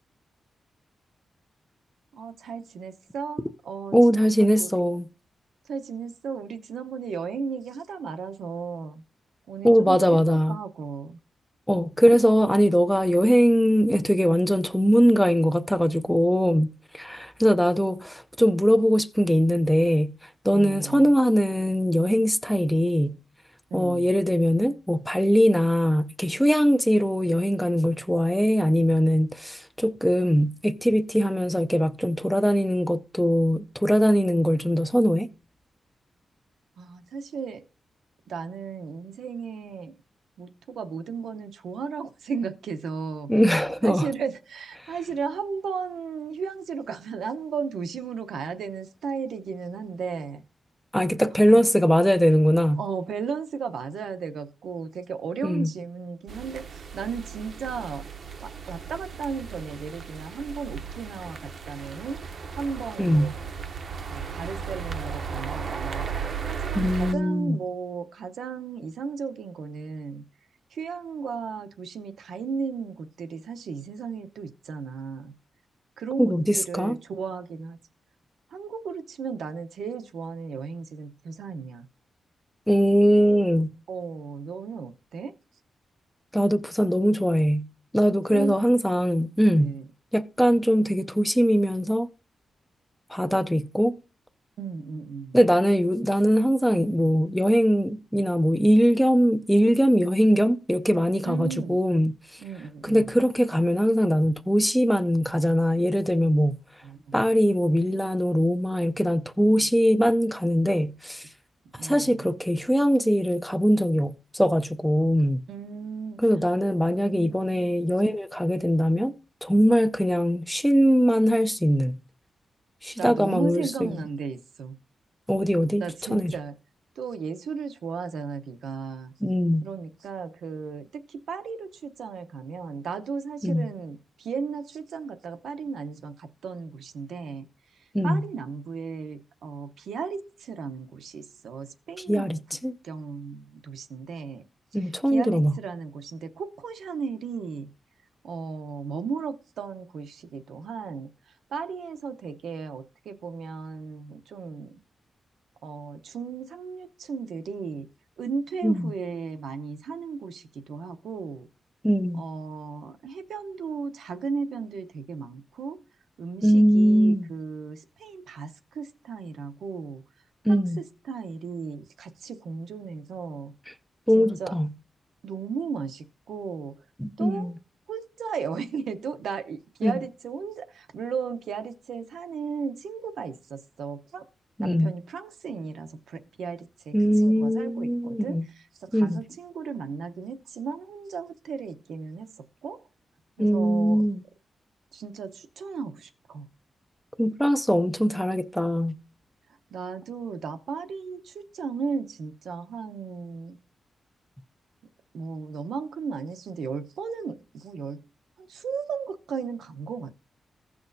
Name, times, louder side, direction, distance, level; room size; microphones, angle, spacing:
voice 1, 2.1-4.2 4.5-4.7 5.6-9.0 9.5-11.2 20.5-21.1 23.7-24.1 36.8-37.7 38.3-40.0 40.4-43.3 43.8-50.4 51.5-51.6 52.8-58.0 58.4-62.2 62.5-63.4 64.1-66.1 66.5-70.2 70.7-75.3 76.0-77.8 78.5-81.9 83.9-85.3 88.3-88.6 89.5-89.8 94.6-95.4 101.2-101.8 102.4-103.1 106.8-107.3 109.6-109.7 111.8-112.4 115.5-116.2 117.1-117.8 123.0-124.8 125.8-126.6 127.0-129.1 129.6-137.5 138.0-142.3 142.8-144.4 145.1-147.7 148.2-154.8 155.6-157.9 158.2-161.5 162.2-165.8 166.2-170.0 170.5-173.5 174.1-174.5 175.2-176.8 177.2-177.5 177.9-184.2 184.6-188.4 188.8-192.4 192.6-192.8 193.4-194.0 194.9-196.5 199.7-203.6 205.1-208.1 208.4-210.1, right 5 dB, 85° right, 0.7 m, -35 dB
voice 2, 3.9-5.1 9.6-10.6 11.7-20.2 20.4-23.2 23.7-35.3 43.3-44.1 50.9-52.8 55.4-55.7 63.0-63.3 66.7-67.6 76.2-77.0 82.7-83.7 86.3-87.7 87.9-89.8 90.1-92.1 93.1-94.0 95.3-102.2 102.8-106.6 107.1-111.2 111.8-115.4 116.2-122.0 122.8-124.0 125.3-125.8 126.1-126.4 129.2-129.7 133.4-133.7 137.9-138.3 142.1-142.7 144.7-145.6 158.6-158.9 161.8-162.3 166.4-167.2 170.4-170.8 174.1-174.7 177.0-177.5 179.8-180.0 184.6-184.9 186.9-188.5 188.9-189.2 193.4-194.2 197.2-199.0, equal, ahead, 0.4 m, -21 dB
sound 1, 56.3-67.1, right 6 dB, 50° right, 0.7 m, -36 dB
15.5 x 6.1 x 2.6 m
wide cardioid pair, 160°, 0 cm